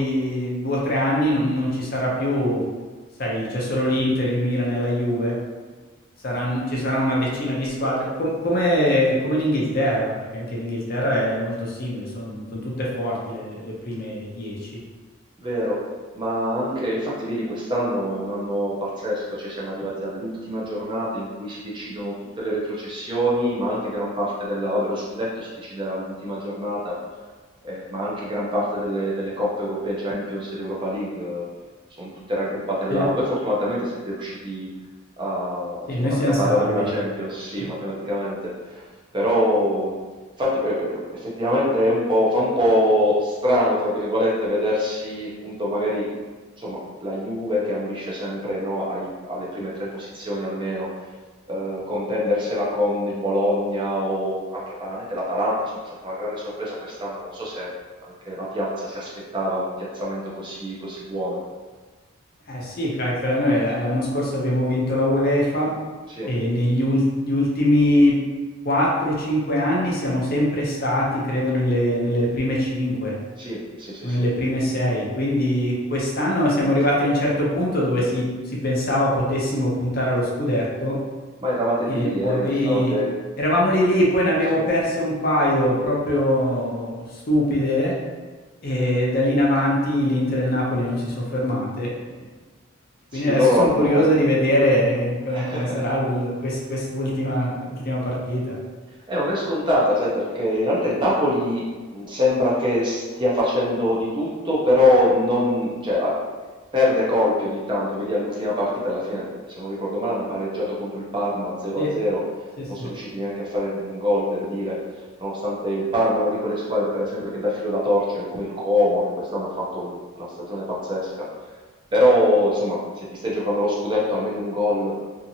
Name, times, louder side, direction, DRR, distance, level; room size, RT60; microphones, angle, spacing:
voice 1, 0.0-2.6 3.2-5.4 6.2-14.8 32.9-33.0 35.9-36.9 37.5-37.6 62.5-65.7 66.3-68.2 68.6-73.1 74.0-81.0 81.9-82.9 83.4-87.9 88.6-91.9 93.1-98.6 111.8-111.9 112.6-112.9, left 1 dB, 45° left, -3 dB, 0.5 m, -22 dB
voice 2, 15.4-15.8 16.1-27.0 27.6-31.4 32.0-34.7 35.2-38.8 39.1-39.9 40.4-46.1 46.6-50.9 51.5-57.7 58.0-61.4 66.1-66.3 73.4-74.2 81.4-83.1 84.5-84.7 93.1-94.1 95.3-95.8 99.1-101.6 101.9-106.2 106.7-109.3 109.6-114.8 115.2-121.3 121.9-124.9, left 1 dB, 20° right, -5 dB, 0.5 m, -24 dB
2.8 x 2.5 x 2.6 m, 1.3 s
head